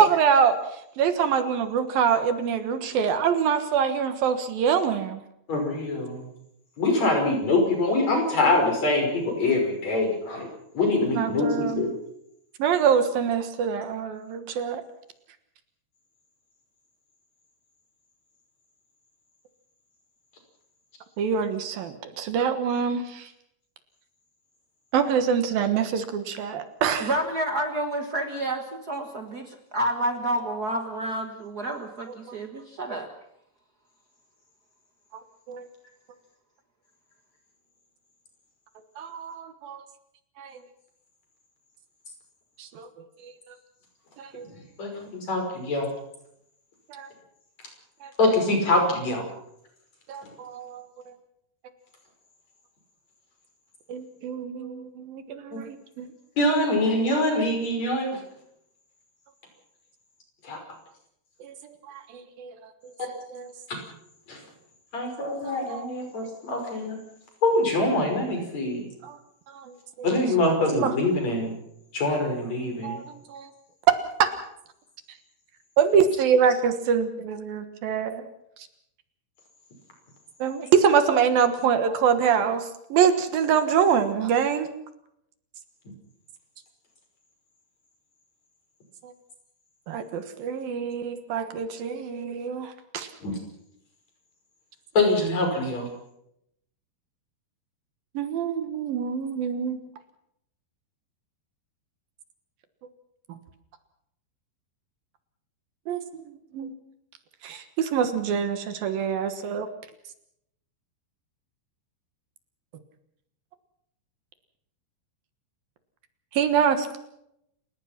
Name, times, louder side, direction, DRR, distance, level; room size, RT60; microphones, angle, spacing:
voice 1, 0.0-5.2 11.2-11.8 12.6-14.8 21.2-23.3 24.9-27.1 32.3-32.4 32.8-33.0 35.5-35.7 39.0-39.8 40.4-40.6 42.6-43.3 44.2-44.5 46.9-47.1 48.0-48.1 50.1-51.2 53.9-56.1 61.4-61.5 61.9-62.9 63.3-63.5 65.4-65.9 69.0-69.2 69.5-70.1 70.5-71.0 72.8-73.5 74.2-74.3 75.8-78.2 80.4-84.7 89.0-89.1 89.9-93.1 98.1-99.8 103.3-103.4 105.9-106.7 107.4-109.7 116.3-117.0, right 7 dB, 65° right, 10 dB, 3.0 m, -25 dB
voice 2, 5.5-6.2 6.8-10.5 10.7-11.9 44.8-44.9 45.3-45.9 48.2-49.2 55.5-55.6 56.4-58.2 60.4-60.6 64.3-64.4 64.9-67.0 67.4-68.8 70.0-71.5 71.9-73.0 93.2-93.3 94.9-95.9, left 2 dB, 40° left, 3 dB, 6.6 m, -24 dB
voice 3, 27.0-33.1, right 1 dB, 85° right, 6 dB, 0.8 m, -29 dB
30.0 x 17.5 x 5.8 m, 0.77 s
omnidirectional pair, 4.6 m